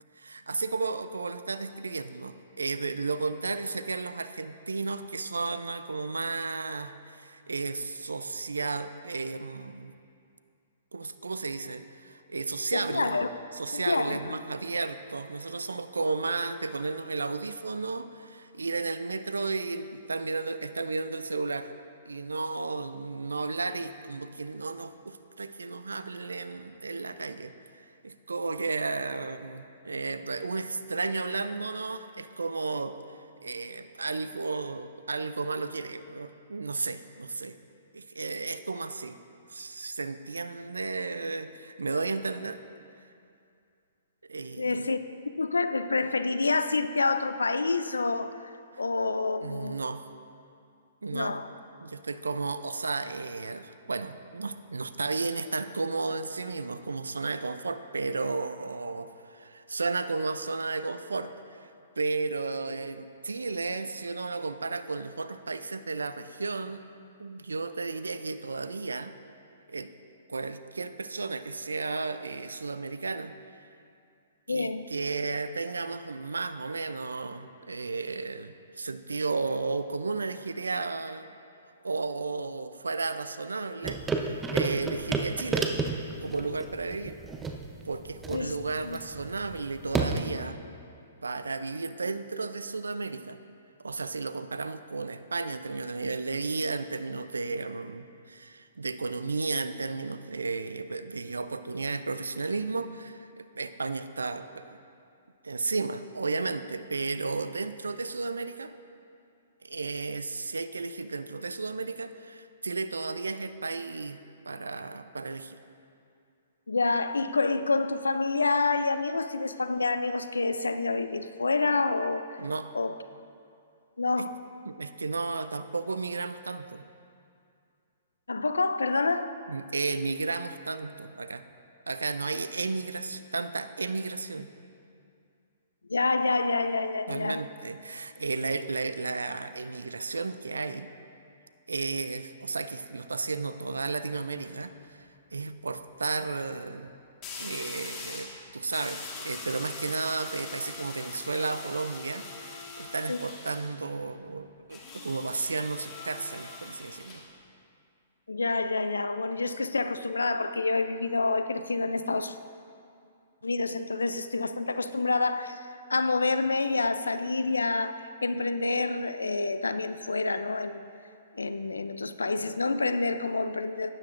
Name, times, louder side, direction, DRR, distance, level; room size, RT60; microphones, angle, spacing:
voice 1, 0.2-9.9 10.9-13.2 13.5-21.7 22.1-27.5 28.0-37.6 37.9-39.2 39.5-42.6 44.3-44.9 49.4-50.1 51.0-51.4 51.8-61.7 62.0-66.8 67.2-69.1 69.7-69.9 70.3-73.3 74.5-81.3 81.8-85.7 86.2-87.2 87.8-90.6 91.2-93.4 93.8-104.8 105.4-108.7 109.6-114.2 114.5-115.6 122.4-122.7 124.7-126.8 129.5-131.4 131.9-134.5 137.1-140.9 141.7-146.9 147.4-157.2, right 3 dB, 90° right, 12 dB, 0.4 m, -33 dB
voice 2, 12.7-13.3 13.7-14.4 44.6-45.0 45.4-49.8 51.1-51.5 74.5-74.9 88.3-88.5 88.8-89.0 116.7-122.4 122.7-122.9 124.0-124.4 128.3-129.3 135.9-137.4 153.1-153.2 158.3-162.4 163.4-170.8 171.3-173.9, left 3 dB, 90° left, 12 dB, 0.4 m, -28 dB
sound 1, 83.8-90.4, right 3 dB, 15° right, 0.6 m, -32 dB
sound 2, 144.3-144.4 147.2-148.4 148.7-153.7 154.7-157.3, left 4 dB, 35° left, 1.6 m, -42 dB
12.0 x 9.9 x 2.5 m, 2.5 s
hypercardioid pair, 125°, 0 cm